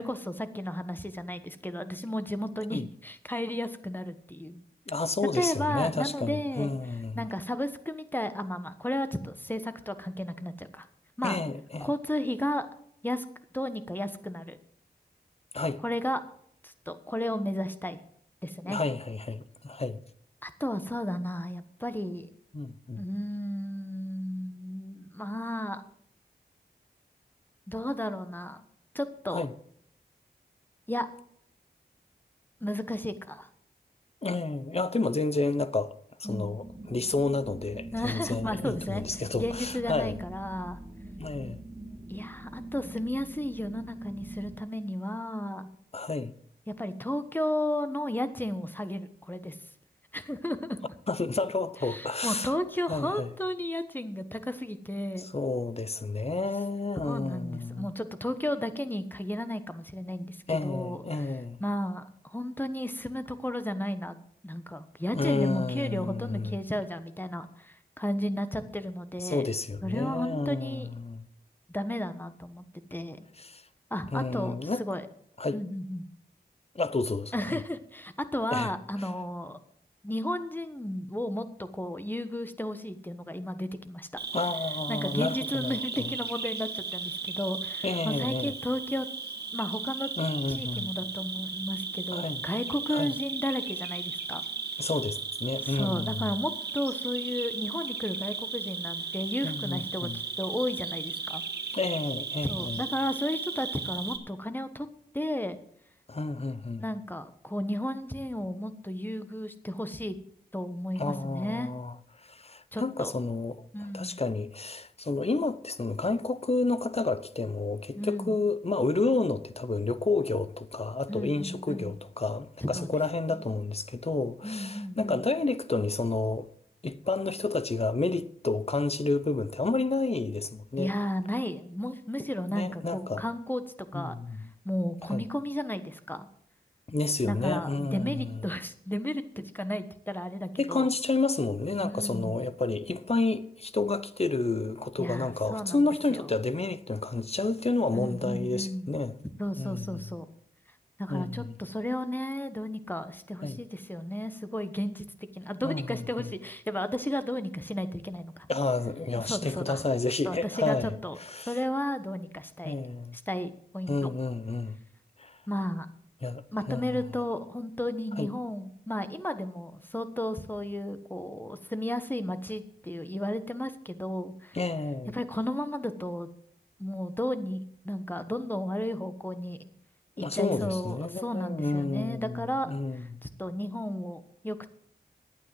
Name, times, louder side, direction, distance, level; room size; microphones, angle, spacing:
voice 1, 0.0-4.6 5.3-10.9 11.2-11.4 11.8-12.7 13.0-13.2 13.5-14.6 15.8-16.2 16.6-18.0 18.4-18.8 20.4-22.3 23.0-25.8 27.7-28.6 28.9-29.5 30.9-31.1 32.6-33.5 36.2-36.5 37.9-40.8 42.1-45.7 46.7-49.6 50.1-50.8 51.8-55.3 57.0-61.3 61.6-64.2 64.4-69.4 69.8-70.9 71.7-72.6 72.9-73.2 73.9-75.1 75.5-76.0 77.3-79.6 80.0-84.1 84.9-89.1 89.5-90.1 90.5-94.4 95.6-100.1 100.4-101.4 102.4-104.9 105.1-105.6 106.8-110.2 110.5-111.7 112.7-113.1 113.7-114.2 118.0-118.4 121.1-121.9 122.6-122.9 123.3-123.4 124.4-125.2 130.8-133.6 133.9-134.1 134.6-136.3 137.2-140.9 141.8-142.4 145.0-145.8 146.1-146.3 147.9-148.9 149.4-150.2 151.0-155.0 155.3-158.5 159.2-159.8 160.2-161.2 161.5-162.7 163.3-164.1 165.5-165.9 166.5-174.6 175.1-176.3 176.8-179.7 180.3-184.7, left 1 dB, 10° left, 1.2 m, -33 dB
voice 2, 4.9-7.3 11.2-11.9 15.5-15.8 18.6-20.0 22.5-23.0 29.3-29.5 34.2-35.9 36.2-40.2 41.2-41.6 45.9-46.3 51.1-52.5 52.9-53.3 55.2-57.9 60.5-61.6 65.1-66.6 69.2-71.2 73.4-73.6 74.1-74.8 75.4-75.6 76.7-77.6 78.5-78.7 84.3-86.1 87.8-88.5 90.2-90.9 92.1-92.4 92.9-93.1 94.8-96.3 99.4-100.2 101.7-102.9 106.1-106.8 111.0-111.9 112.2-113.7 113.9-126.5 126.8-130.9 132.5-133.2 133.9-134.5 135.1-135.2 136.9-138.4 140.6-149.2 149.6-150.0 151.1-151.5 153.4-153.6 155.6-156.3 158.5-160.9 161.2-161.5 162.6-163.2 163.9-164.8 165.2-165.4 166.2-167.0 168.2-168.3 174.5-175.1 180.2-183.2, left 3 dB, 35° left, 0.8 m, -30 dB
sound 1, 36.6-44.6, right 1 dB, 25° right, 2.2 m, -44 dB
Cricket, 84.2-104.2, right 4 dB, 75° right, 1.7 m, -36 dB
11.5 x 9.1 x 7.7 m
wide cardioid pair, 60°, 17 cm